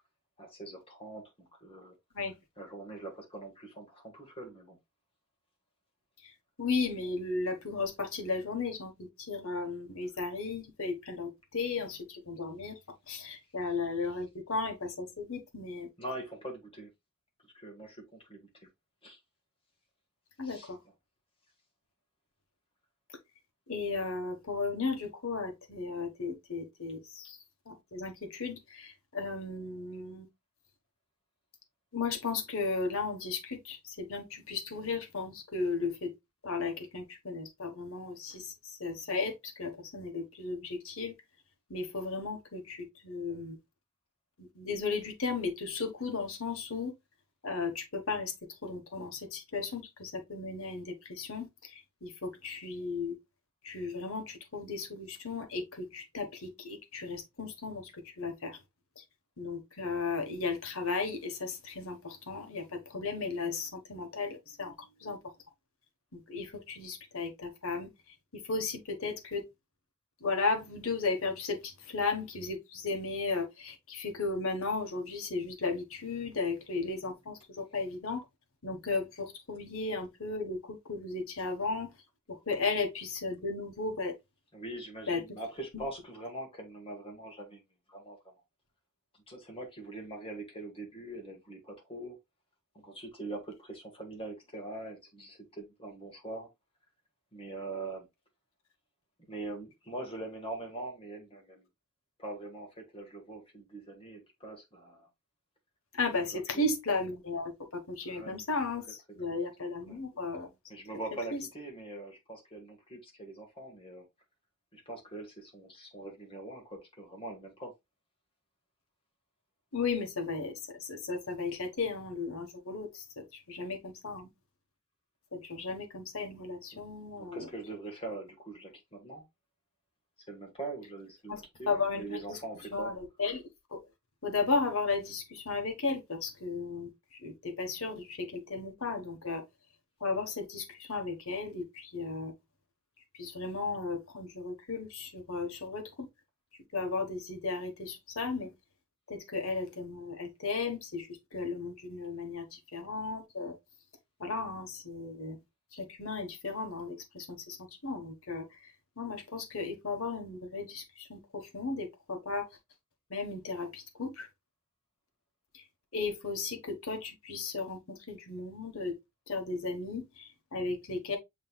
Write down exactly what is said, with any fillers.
à seize heures trente, donc euh, oui. La journée je la passe pas non plus cent pour cent tout seul, mais bon. Oui, mais la plus grosse partie de la journée, j'ai envie de dire, euh, ils arrivent, ils prennent leur goûter, ensuite ils vont dormir. Enfin, la, la, le reste du temps, ils passent assez vite, mais... Non, ils font pas de goûter, parce que moi je suis contre les goûters. Ah d'accord. Et euh, pour revenir du coup à tes, à tes, tes, tes, tes inquiétudes, euh, moi je pense que là on discute, c'est bien que tu puisses t'ouvrir, je pense que le fait parler à quelqu'un que tu connaisses pas vraiment aussi, ça, ça aide parce que la personne elle est plus objective, mais il faut vraiment que tu te, désolé du terme, mais te secoues dans le sens où euh, tu peux pas rester trop longtemps dans cette situation parce que ça peut mener à une dépression. Il faut que tu, tu vraiment tu trouves des solutions et que tu t'appliques et que tu restes constant dans ce que tu vas faire. Donc euh, il y a le travail et ça c'est très important, il n'y a pas de problème, mais la santé mentale c'est encore plus important. Donc, il faut que tu discutes avec ta femme. Il faut aussi peut-être que, voilà, vous deux, vous avez perdu cette petite flamme qui faisait que vous aimez, euh, qui fait que maintenant, aujourd'hui, c'est juste l'habitude. Avec les, les enfants, c'est toujours pas évident. Donc, euh, pour retrouver un peu le couple que vous étiez avant, pour qu'elle, elle puisse de nouveau... Bah, oui, j'imagine. Bah, Après, je pense que vraiment qu'elle ne m'a vraiment jamais aimé. Vraiment, vraiment. Donc, ça, c'est moi qui voulais me marier avec elle au début. Elle, elle voulait pas trop. Donc ensuite, il y a eu un peu de pression familiale, et cetera. Elle s'est dit que c'est peut-être un bon choix. Mais, euh, mais euh, moi, je l'aime énormément, mais elle ne l'aime pas vraiment. En fait, là, je le vois au fil des années qui passent. Bah... Ah, bah c'est triste, là, mais il ne faut pas continuer ouais, comme ça. Hein. Il n'y a pas d'amour. Euh, mais je ne me vois pas triste. La quitter, mais euh, je pense qu'elle non plus, parce qu'il y a des enfants. Mais, euh, mais je pense qu'elle, c'est son, son rêve numéro un, quoi, parce que vraiment, elle ne m'aime pas. Oui, mais ça va, ça, ça, ça, ça va éclater hein, le, un jour ou l'autre. Ça ne dure jamais comme ça. Hein. Ça ne dure jamais comme ça, une relation. Donc, qu'est-ce que je devrais faire là? Du coup, je la quitte maintenant? Si elle ne m'aime pas, ou je la laisse la quitter? Avoir une les enfants, on fait quoi avec elle. Il faut, faut d'abord avoir la discussion avec elle parce que tu n'es pas sûr du fait qu'elle t'aime ou pas. Donc, il euh, faut avoir cette discussion avec elle et puis euh, tu puisses vraiment euh, prendre du recul sur, euh, sur votre couple. Tu peux avoir des idées arrêtées sur ça, mais peut-être qu'elle, elle t'aime, elle t'aime, c'est juste qu'elle le montre d'une manière différente. Euh, voilà, hein, c'est, chaque humain est différent dans l'expression de ses sentiments. Donc, euh, non, moi, je pense qu'il faut avoir une vraie discussion profonde et pourquoi pas même une thérapie de couple. Et il faut aussi que toi, tu puisses rencontrer du monde, faire des amis avec lesquels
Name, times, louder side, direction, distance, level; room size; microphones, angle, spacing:
voice 1, 0.4-1.9 2.6-4.8 16.0-16.9 17.5-18.7 19.0-19.2 20.4-20.7 81.4-81.5 84.5-87.6 87.9-88.2 89.1-92.2 92.7-96.5 97.3-98.1 99.3-101.7 102.2-105.1 106.3-106.6 108.1-108.3 109.9-110.0 110.7-114.1 114.7-117.7 126.7-126.8 127.2-129.2 130.3-132.9, right 2 dB, 25° left, 1.5 m, -43 dB
voice 2, 6.6-12.7 13.1-15.9 20.4-20.8 23.7-27.4 27.7-30.3 31.9-36.1 36.4-41.1 41.7-43.6 44.4-46.9 47.4-48.3 48.6-53.1 53.6-58.6 59.0-59.1 59.4-65.2 66.1-69.5 70.2-78.2 78.6-81.9 82.3-84.1 85.1-85.2 85.7-85.8 105.9-110.5 111.3-111.4 119.7-124.3 125.3-127.5 131.3-132.4 132.7-133.4 134.2-139.4 140.0-142.3 143.1-146.1 146.7-148.5 149.1-153.6 154.2-155.4 155.7-162.5 163.1-164.3 165.5-165.6 165.9-169.0 169.3-171.2, left 4 dB, 65° left, 1.2 m, -35 dB
7.5 x 3.1 x 2.3 m
head